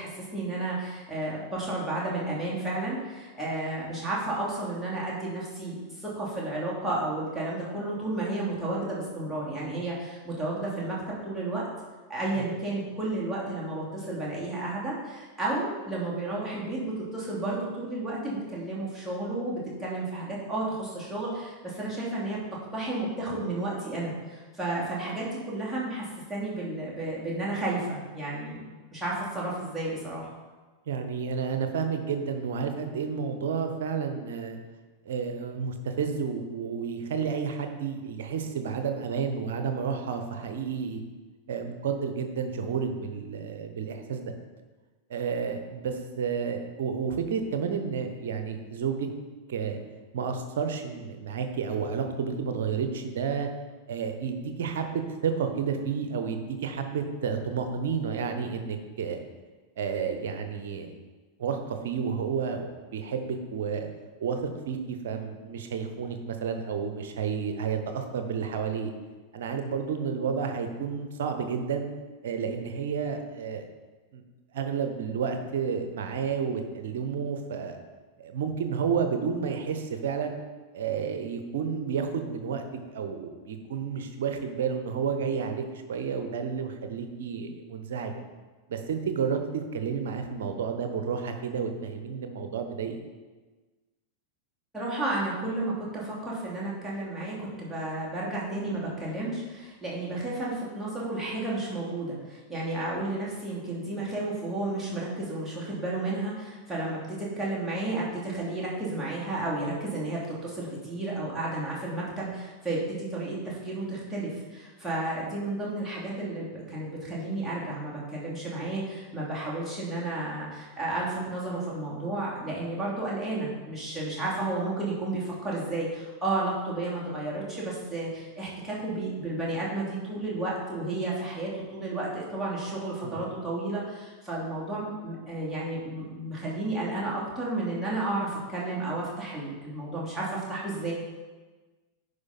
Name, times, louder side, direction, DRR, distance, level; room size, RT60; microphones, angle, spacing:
voice 1, 0.0-10.9 11.2-11.6 12.1-22.4 22.7-28.6 28.9-30.3 94.7-140.9, right 2 dB, 5° right, -8 dB, 2.9 m, -32 dB
voice 2, 30.9-34.6 35.0-41.0 41.5-44.3 45.1-49.1 49.5-49.8 50.1-53.5 53.9-59.2 59.8-60.9 61.4-63.9 64.2-64.4 64.7-68.9 69.3-71.9 72.2-73.6 74.1-74.2 74.5-77.8 78.2-80.4 80.7-82.6 82.9-88.2 88.7-93.0 133.0-133.2, right 6 dB, 60° right, 7 dB, 1.0 m, -31 dB
10.0 x 5.3 x 4.2 m, 1.3 s
figure-of-eight pair, 90°, 0 cm